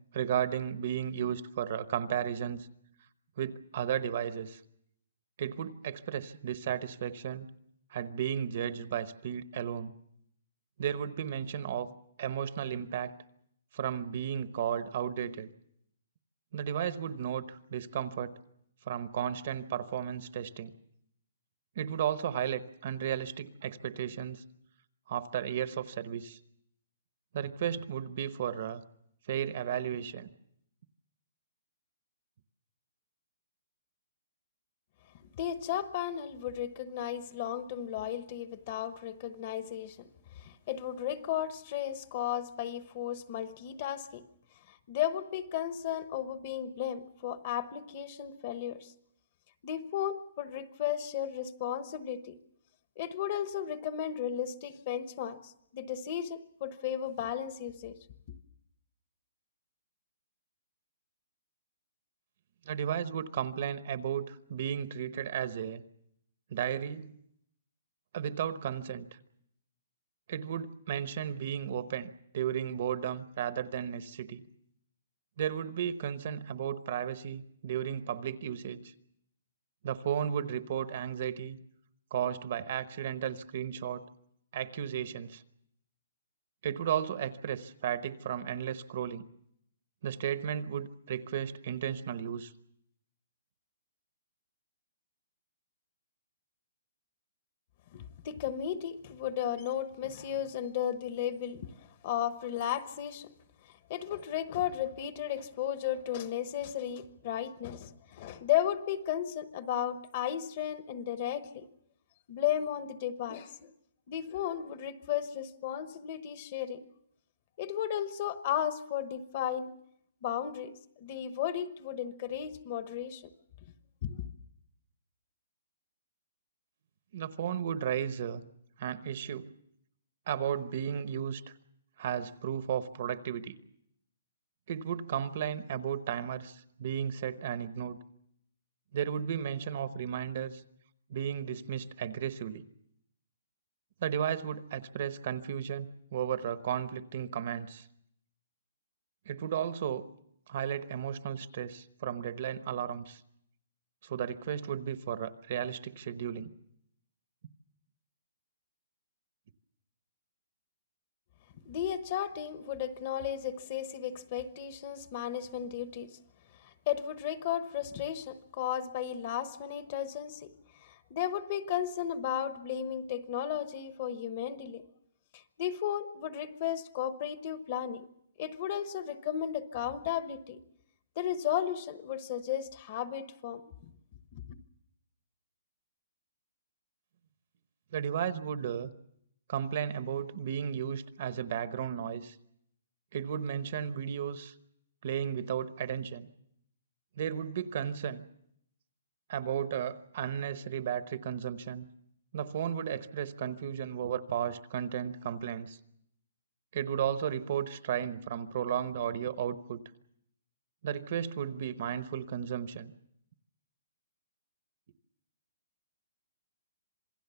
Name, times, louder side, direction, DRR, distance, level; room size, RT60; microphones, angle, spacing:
voice 1, 0.1-2.7 3.4-4.6 5.4-7.5 7.9-9.9 10.8-11.9 12.2-13.1 13.7-15.5 16.5-18.3 18.9-20.7 21.8-24.4 25.1-26.4 27.3-28.8 29.3-30.3 62.6-65.8 66.5-67.1 68.1-69.0 70.3-72.1 72.3-74.4 75.4-78.8 79.8-81.6 82.1-84.0 84.5-85.4 86.6-89.2 90.0-92.5 127.1-128.4 128.8-129.5 130.3-131.4 132.0-133.6 134.7-138.0 138.9-140.6 141.1-142.6 144.0-147.8 149.3-150.1 150.5-153.2 154.0-156.5 187.9-188.9 189.5-192.3 193.1-194.5 195.0-196.3 197.2-198.2 199.3-201.8 202.3-205.8 206.7-209.8 210.8-212.9, right 9 dB, 45° right, 13 dB, 1.0 m, -34 dB
voice 2, 35.4-40.1 40.3-44.2 44.7-48.9 49.6-52.4 53.0-58.0 97.9-101.7 102.0-103.3 103.9-111.7 112.3-113.7 114.1-116.9 117.6-119.7 120.2-120.7 121.0-123.2 124.0-124.3 161.6-166.1 166.6-170.5 170.8-174.8 175.6-178.0 178.4-180.6 181.2-183.6 184.3-184.4, left 10 dB, 35° left, 12 dB, 1.1 m, -34 dB
27.0 x 18.5 x 7.0 m, 0.73 s
hypercardioid pair, 175°, 0 cm